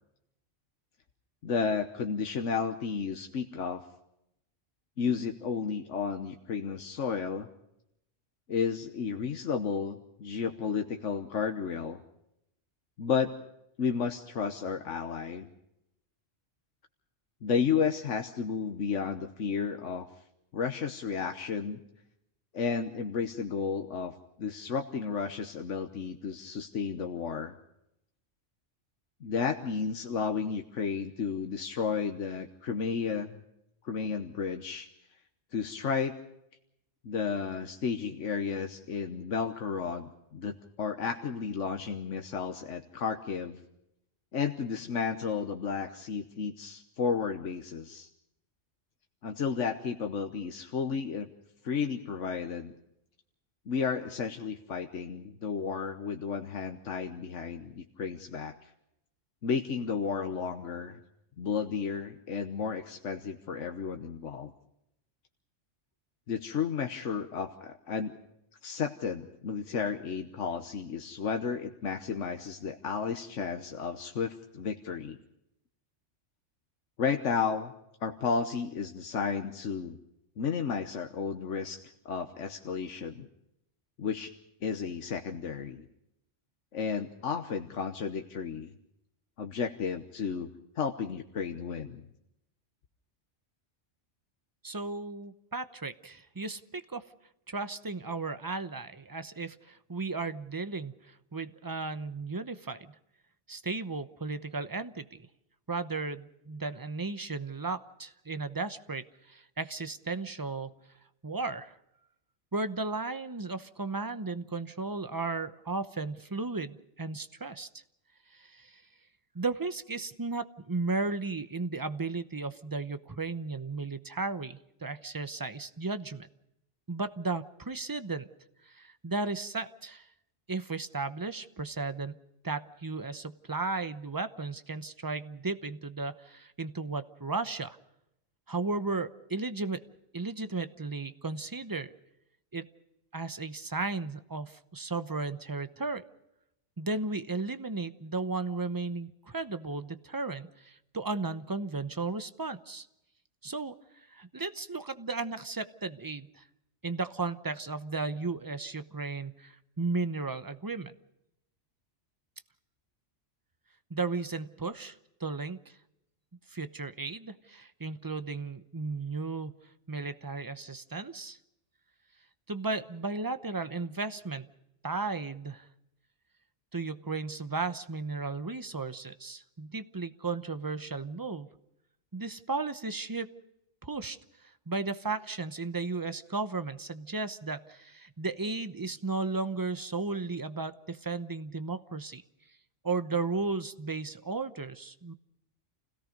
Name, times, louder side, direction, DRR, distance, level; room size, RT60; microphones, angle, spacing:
voice 1, 1.4-3.8 5.0-7.5 8.5-12.0 13.0-13.3 13.8-15.5 17.4-20.1 20.5-21.8 22.5-27.5 29.2-33.4 33.8-34.9 35.5-36.2 37.0-43.6 44.3-48.1 49.2-51.3 51.6-52.7 53.7-58.5 59.4-61.0 61.4-64.5 66.3-68.2 68.6-75.2 77.0-77.7 78.0-80.0 80.4-83.3 84.0-84.3 84.6-85.8 86.7-88.7 89.4-90.5 90.7-92.0, left 6 dB, 85° left, 5 dB, 1.4 m, -32 dB
voice 2, 94.6-97.0 97.5-102.9 103.5-105.3 105.7-110.7 111.2-111.8 112.5-117.7 118.3-118.8 119.3-126.3 126.9-128.3 128.7-130.1 130.5-132.2 132.4-137.8 138.5-139.8 140.1-141.9 142.5-142.7 143.1-146.0 146.8-152.9 153.4-156.4 156.8-160.9 163.9-165.8 166.5-169.5 169.9-171.4 172.5-174.5 174.8-175.7 176.7-181.5 182.1-183.3 183.8-184.2 184.7-192.2 192.8-195.1, right 3 dB, 20° right, 11 dB, 0.8 m, -35 dB
29.0 x 17.5 x 5.2 m, 0.82 s
omnidirectional pair, 1.2 m